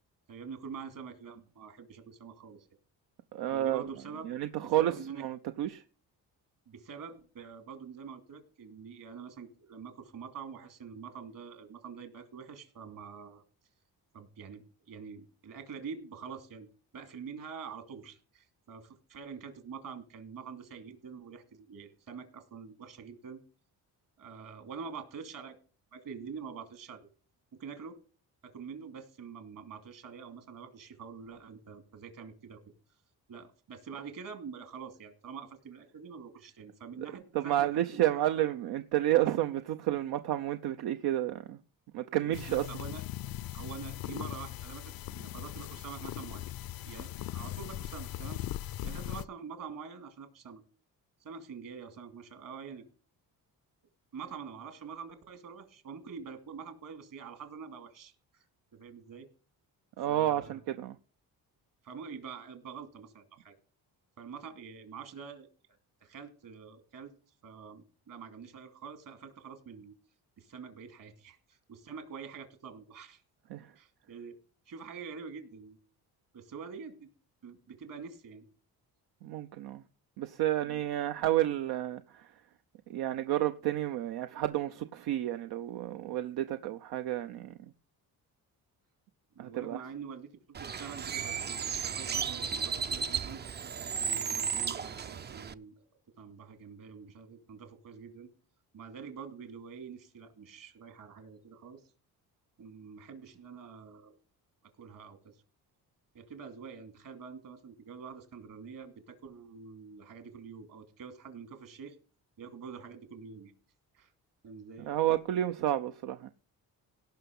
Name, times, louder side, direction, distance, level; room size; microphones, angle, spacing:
voice 1, 0.3-2.7 3.5-4.2 4.6-5.2 6.7-13.4 14.1-16.7 16.9-23.4 24.2-25.6 25.9-27.1 27.5-28.0 28.4-32.6 33.3-38.5 42.2-43.0 43.5-46.4 46.8-48.4 48.8-50.6 51.2-52.8 54.1-58.5 58.7-59.3 60.1-60.6 61.8-63.6 64.2-67.1 67.4-70.0 70.4-73.2 73.8-74.3 74.7-75.8 76.3-77.1 77.4-78.5 89.3-93.4 94.0-95.9 96.2-98.3 98.7-101.8 102.6-104.1 104.8-105.4 106.1-112.0 112.4-113.5 113.9-114.1 114.4-114.9, right 6 dB, 60° right, 2.8 m, -46 dB
voice 2, 3.3-3.8 4.3-5.8 37.3-41.6 41.9-42.7 48.9-49.0 60.0-61.0 73.5-73.7 79.2-79.8 80.2-82.3 82.9-87.5 89.4-89.8 114.9-116.3, right 13 dB, 85° right, 0.8 m, -30 dB
sound 1, 42.3-49.3, left 13 dB, 65° left, 0.6 m, -39 dB
Bird, 90.5-95.5, right 6 dB, 30° right, 0.5 m, -34 dB
17.5 x 5.9 x 5.4 m
cardioid pair, 125°, 37 cm